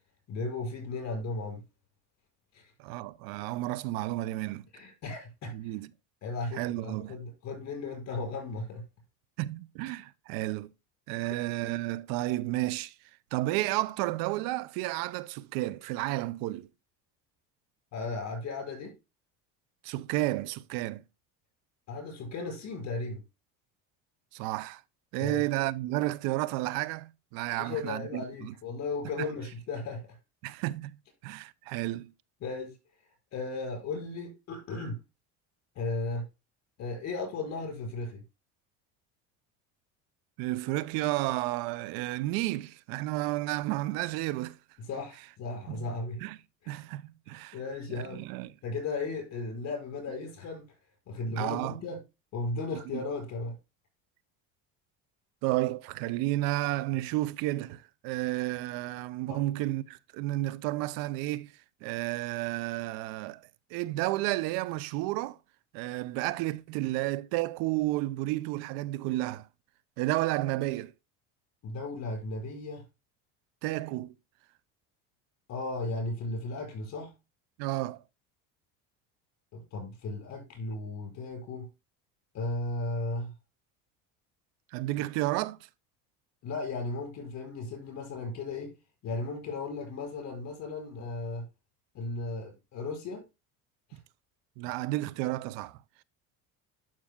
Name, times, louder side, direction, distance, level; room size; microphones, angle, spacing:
voice 1, 0.3-1.6 2.5-2.7 4.7-5.8 6.2-8.8 17.9-18.9 21.9-23.2 25.2-25.4 27.6-30.0 32.4-32.8 33.3-35.0 35.8-36.3 36.8-38.2 44.8-46.2 46.6-46.8 47.3-48.3 48.6-50.7 51.1-52.0 52.3-53.6 59.3-59.4 71.6-72.9 75.5-77.1 79.5-81.7 82.3-83.3 86.4-88.7 89.0-91.5 91.9-93.2 93.9-94.0, left 3 dB, 50° left, 5.4 m, -36 dB
voice 2, 2.8-4.6 5.5-5.9 6.5-7.2 9.4-10.7 11.1-12.9 13.3-16.7 19.8-21.0 24.3-24.8 25.1-28.5 29.2-29.3 30.4-31.0 31.2-32.1 40.4-44.6 45.7-45.9 46.2-46.4 46.7-47.6 47.9-48.5 51.3-51.8 52.9-53.0 55.4-61.5 61.8-65.4 65.7-69.5 70.0-70.9 73.6-74.1 77.6-78.0 84.7-85.6 94.6-95.8, right 17 dB, 75° right, 0.6 m, -32 dB
12.0 x 5.9 x 2.2 m
cardioid pair, 125°, 35 cm